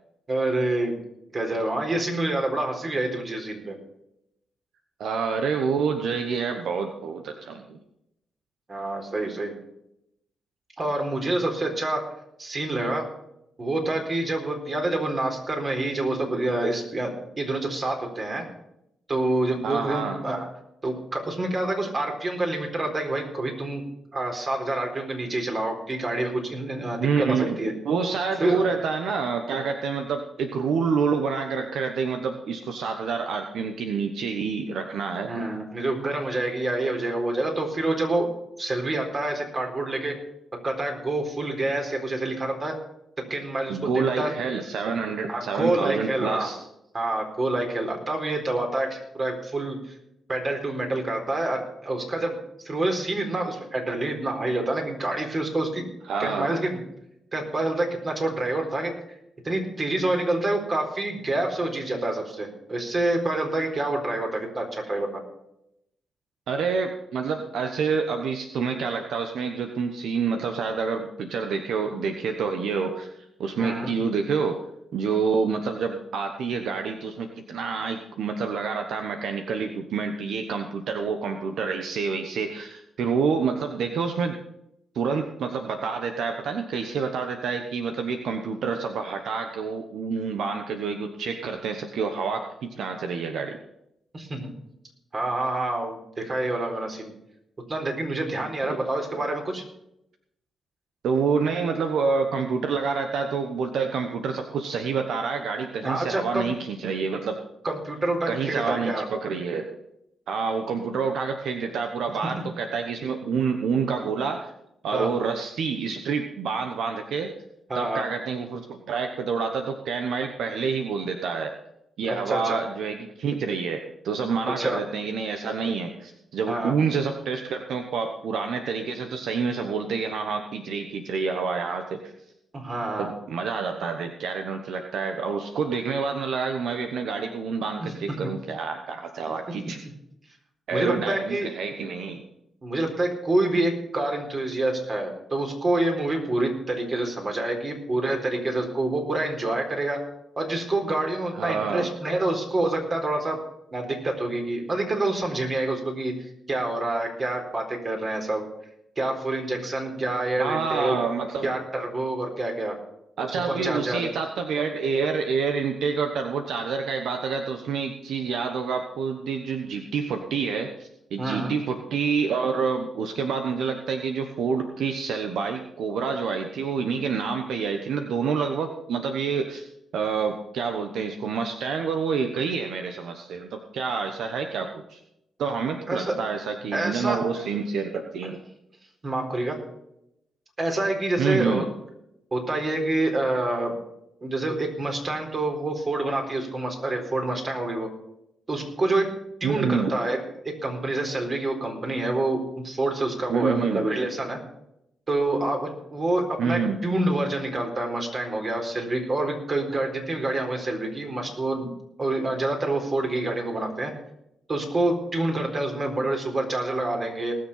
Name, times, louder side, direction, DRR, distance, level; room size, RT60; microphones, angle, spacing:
voice 1, 0.3-0.9 1.3-3.7 8.7-9.5 10.8-12.0 12.4-13.1 13.6-18.5 19.1-20.5 20.8-23.8 24.1-27.7 28.4-28.6 35.3-38.3 38.6-40.1 40.6-42.7 43.3-44.3 45.3-46.5 46.9-49.8 50.3-52.4 52.6-55.9 56.2-56.8 57.3-58.9 59.4-65.2 73.6-73.9 94.1-94.5 95.1-97.1 97.7-99.6 105.8-106.5 107.6-109.1 114.9-115.1 117.7-118.0 122.3-122.6 124.4-124.8 126.5-126.7 132.5-133.1 137.8-137.9 140.7-141.5 142.6-150.0 150.4-153.4 153.7-156.1 156.5-158.5 159.0-161.0 161.4-162.7 163.3-164.1 171.2-171.6 185.9-186.1 186.7-187.5 188.2-188.4 189.0-189.5 190.6-191.7 192.3-193.7 194.2-197.9 198.5-199.1 199.4-200.2 200.6-204.4 205.1-211.7 212.0-213.9 214.5-217.3, right 2 dB, 40° right, 2 dB, 4.1 m, -27 dB
voice 2, 5.0-7.8 19.6-20.2 27.0-27.6 27.8-35.3 43.7-46.6 56.1-56.5 66.5-73.1 73.4-74.6 74.9-84.4 84.9-93.6 98.6-98.8 101.0-107.4 108.3-109.7 110.3-114.5 114.8-117.3 117.7-121.5 122.0-132.0 133.0-139.8 140.7-142.2 151.3-151.9 160.4-161.5 163.2-179.6 179.9-185.0 185.4-188.4 191.2-191.6 199.4-199.9 203.3-203.9 206.4-206.8, right 5 dB, 80° right, 5 dB, 1.1 m, -28 dB
19.5 x 6.8 x 5.7 m, 0.81 s
cardioid pair, 65°, 0 cm